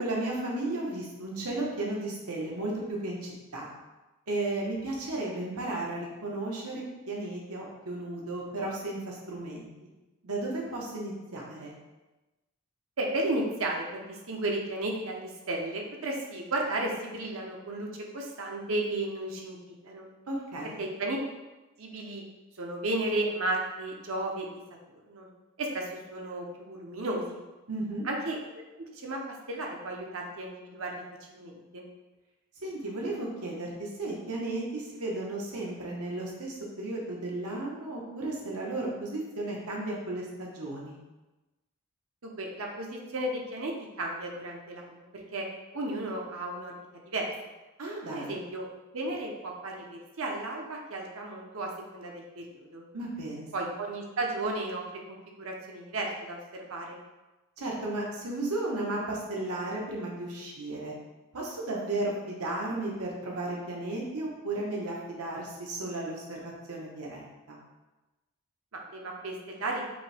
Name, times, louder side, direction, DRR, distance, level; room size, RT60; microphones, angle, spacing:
voice 1, 0.0-3.7 4.3-9.9 10.2-11.7 20.3-20.8 27.7-28.0 32.6-41.0 47.8-48.4 52.9-53.5 57.6-60.9 61.3-67.6, right 2 dB, 85° right, -2 dB, 1.0 m, -34 dB
voice 2, 13.0-20.1 20.6-21.2 21.8-22.2 22.6-24.6 24.9-25.3 25.6-27.4 28.0-31.0 31.3-31.9 42.2-45.5 45.7-46.7 47.0-47.3 48.1-48.7 48.9-52.9 53.5-57.0 68.7-69.8, right 2 dB, 65° right, 0 dB, 0.7 m, -34 dB
5.3 x 2.7 x 3.4 m, 1.1 s
head